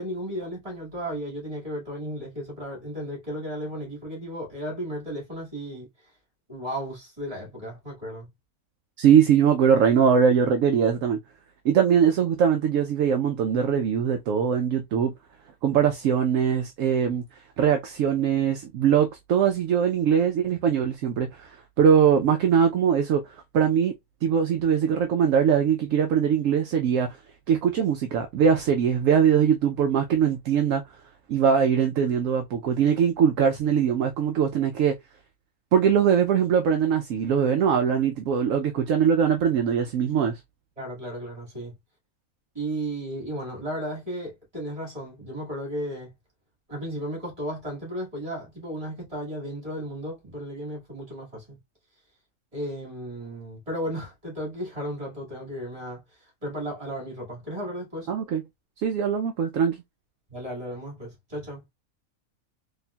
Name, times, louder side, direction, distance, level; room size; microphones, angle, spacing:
voice 1, 0.0-5.9 6.5-8.3 40.8-41.8 42.5-46.1 46.7-51.6 52.5-56.0 56.4-58.1 60.3-61.6, equal, 25° right, 2.1 m, -34 dB
voice 2, 9.0-11.2 11.6-15.1 15.6-17.2 17.6-23.9 24.2-27.2 27.5-30.8 31.3-35.0 35.7-40.4 58.1-58.4 58.8-59.8, right 7 dB, 70° right, 0.9 m, -22 dB
4.1 x 2.9 x 2.2 m
omnidirectional pair, 1.5 m